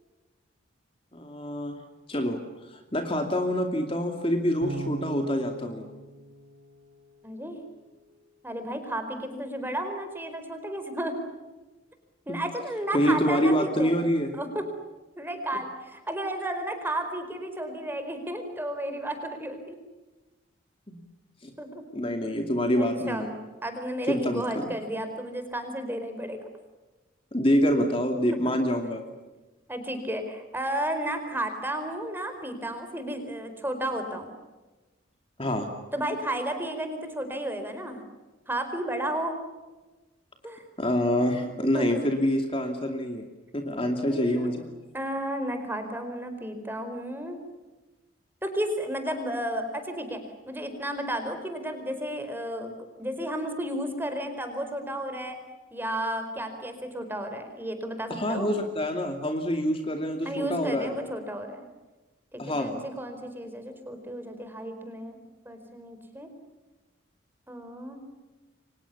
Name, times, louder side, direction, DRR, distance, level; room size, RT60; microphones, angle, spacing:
voice 1, 1.1-1.8 2.1-2.4 2.7-5.8 12.3-12.4 12.9-14.3 20.9-21.0 21.4-21.5 21.9-23.3 24.1-24.7 27.3-29.0 35.4-35.7 40.8-43.3 43.5-44.6 58.1-61.1 62.4-62.8, equal, 25° left, 4 dB, 2.6 m, -26 dB
Bass guitar, 4.6-7.6, right 3 dB, 70° right, 7.2 m, -40 dB
voice 2, 7.2-7.6 8.4-11.2 12.3-14.0 14.3-14.7 15.2-19.8 21.6-21.8 22.8-23.3 23.6-26.4 28.3-28.6 29.7-34.3 35.9-38.0 38.5-39.4 40.4-40.6 41.2-42.0 44.1-44.7 44.9-47.4 48.4-50.2 50.5-52.7 53.0-55.4 55.7-58.5 60.2-61.7 62.3-65.2 65.4-66.3 67.5-68.0, right 1 dB, 10° right, 7 dB, 4.5 m, -33 dB
29.5 x 25.0 x 7.1 m, 1.2 s
head